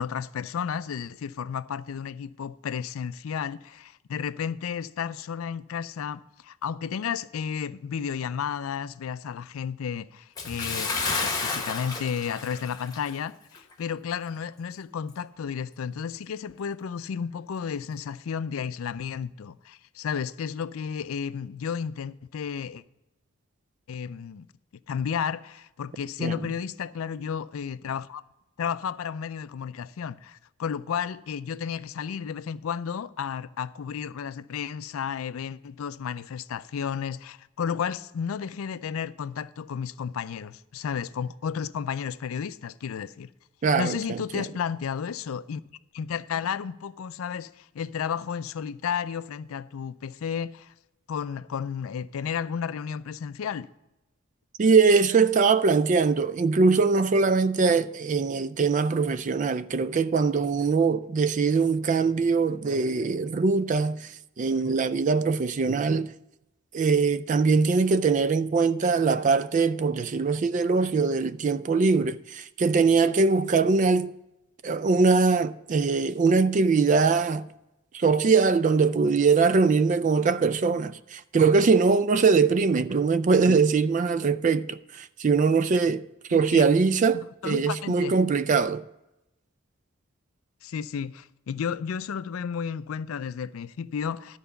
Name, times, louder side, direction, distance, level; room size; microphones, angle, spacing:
voice 1, 0.0-22.8 23.9-24.5 24.9-28.2 28.6-43.3 43.8-45.6 45.9-50.7 51.1-53.7 86.3-86.7 87.1-88.1 90.6-94.4, left 7 dB, 80° left, 0.4 m, -32 dB
Bathtub (filling or washing) / Splash splatter, 10.4-13.2 13.5-13.7 14.3-14.4, left 4 dB, 15° left, 1.1 m, -31 dB
voice 2, 43.6-44.4 54.6-64.1 64.4-66.1 66.7-74.1 74.6-77.5 77.9-86.0 86.3-88.8, right 4 dB, 35° right, 0.3 m, -22 dB
12.5 x 4.8 x 6.7 m
head